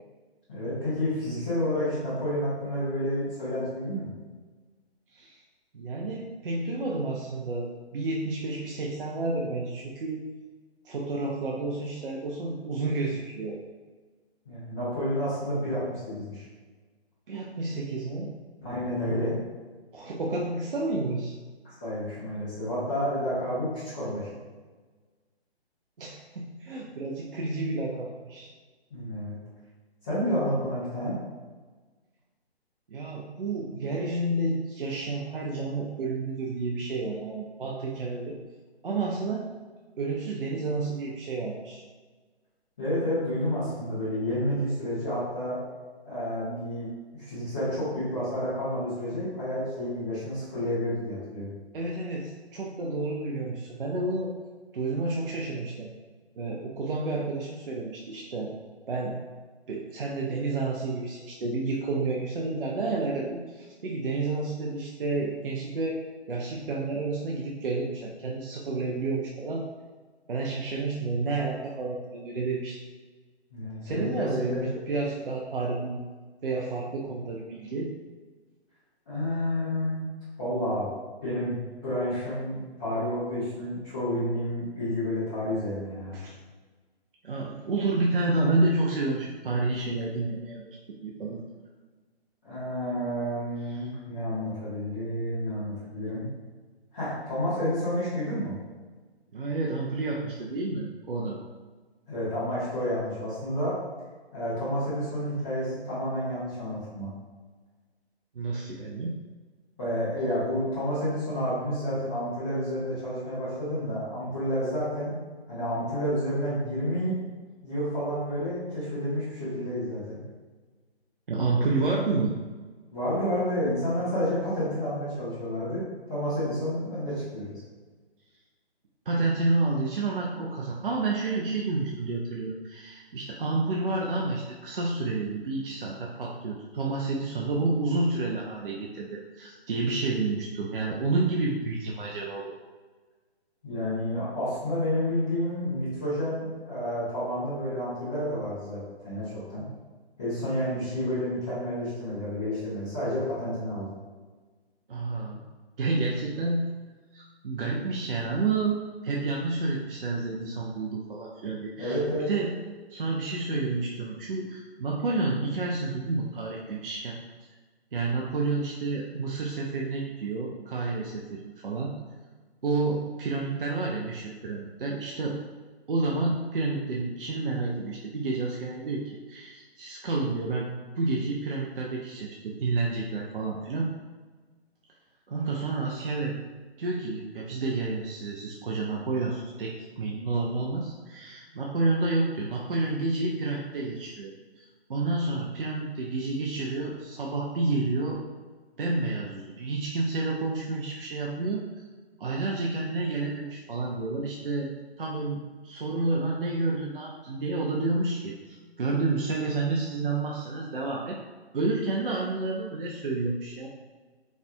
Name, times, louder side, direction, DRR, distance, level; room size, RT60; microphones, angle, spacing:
voice 1, 0.5-4.1 14.5-16.5 18.6-19.4 21.6-24.3 28.9-29.4 30.0-31.2 42.8-45.6 46.0-51.5 73.5-74.6 79.1-80.0 80.4-80.9 81.2-86.1 92.4-96.3 96.9-98.5 102.1-103.7 104.3-107.1 109.8-115.1 115.5-117.1 117.6-120.2 122.9-125.8 126.1-127.5 143.6-149.6 150.2-153.9 161.8-162.3, equal, 15° left, -14 dB, 0.6 m, -30 dB
voice 2, 5.1-5.4 5.7-10.2 10.8-13.6 17.3-18.3 19.9-21.3 26.0-28.5 32.9-38.3 38.8-39.5 40.0-41.8 51.7-54.3 54.7-55.9 56.4-58.5 58.9-59.2 59.7-69.7 70.3-72.8 73.8-76.0 76.4-77.9 86.1-86.4 87.2-90.6 91.0-91.4 93.7-93.9 99.3-101.4 108.4-109.2 121.3-122.3 129.1-142.5 154.9-155.5 155.8-156.7 157.1-162.0 162.3-162.6 162.9-167.1 167.9-171.9 172.6-175.4 175.9-180.7 181.0-183.9 185.3-186.4 186.8-198.2 198.8-201.7 202.2-204.7 205.0-211.2 211.5-213.7, right 3 dB, 55° right, -2 dB, 0.4 m, -30 dB
4.3 x 2.3 x 2.2 m, 1.3 s
figure-of-eight pair, 140°, 33 cm